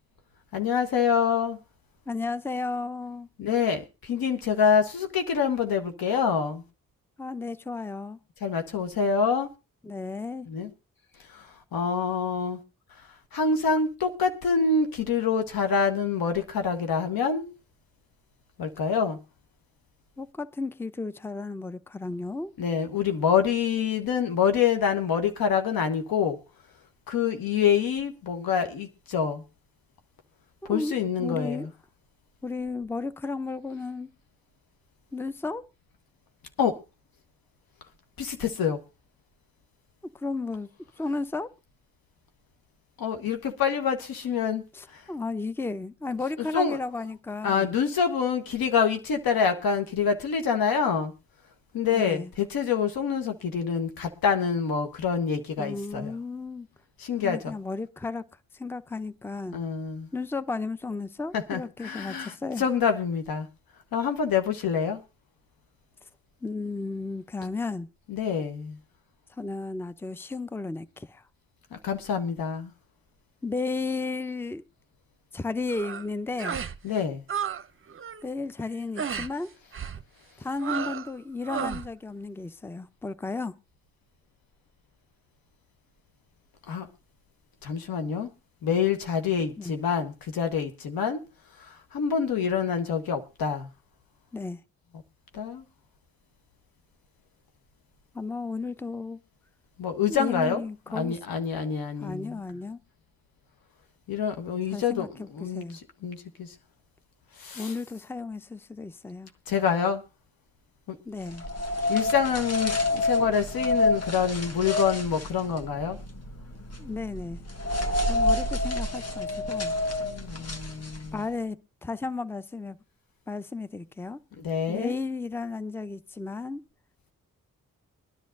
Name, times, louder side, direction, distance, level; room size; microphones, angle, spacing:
voice 1, 0.5-1.6 3.4-6.6 8.4-9.5 10.5-10.7 11.3-11.5 11.7-12.6 13.3-17.5 18.6-19.2 22.6-26.4 27.1-29.4 30.7-31.7 36.6-36.7 38.2-38.8 43.0-44.6 44.9-45.0 46.5-46.8 47.4-51.1 51.7-56.1 57.0-57.5 59.5-60.1 61.3-63.5 63.9-65.0 68.1-68.8 71.7-72.7 76.8-77.2 86.7-86.9 87.6-88.3 88.6-91.2 91.9-93.7 95.3-95.6 99.8-100.6 100.9-102.4 104.1-105.6 106.0-106.5 107.4-107.7 109.5-110.0 110.9-111.0 111.9-116.0 120.0-121.2 124.4-124.9, left 6 dB, 80° left, 1.3 m, -26 dB
voice 2, 2.1-3.3 7.2-8.2 9.8-10.5 20.2-22.5 30.6-31.7 32.4-34.1 35.1-35.6 40.0-40.7 41.0-41.5 44.7-47.7 51.8-52.3 55.6-56.7 57.2-58.2 58.5-59.6 60.1-62.6 66.4-67.9 69.3-71.2 73.4-74.6 75.3-76.6 78.2-79.5 80.4-83.6 89.6-89.7 94.3-94.6 98.1-99.2 100.1-101.2 102.0-102.8 104.7-105.8 107.5-109.3 111.0-111.5 116.8-117.4 118.1-119.7 121.1-122.8 123.3-124.2 124.7-126.6, left 3 dB, 5° left, 0.6 m, -33 dB
sound 1, 75.7-76.1 76.4-76.8 77.0-77.6 77.9-78.2 79.0-79.3 79.7-80.0 80.6-81.1 81.4-81.9, right 7 dB, 35° right, 0.7 m, -33 dB
sound 2, 111.3-121.3, left 2 dB, 45° left, 1.4 m, -28 dB
22.0 x 10.5 x 2.6 m
supercardioid pair, 45°, 35 cm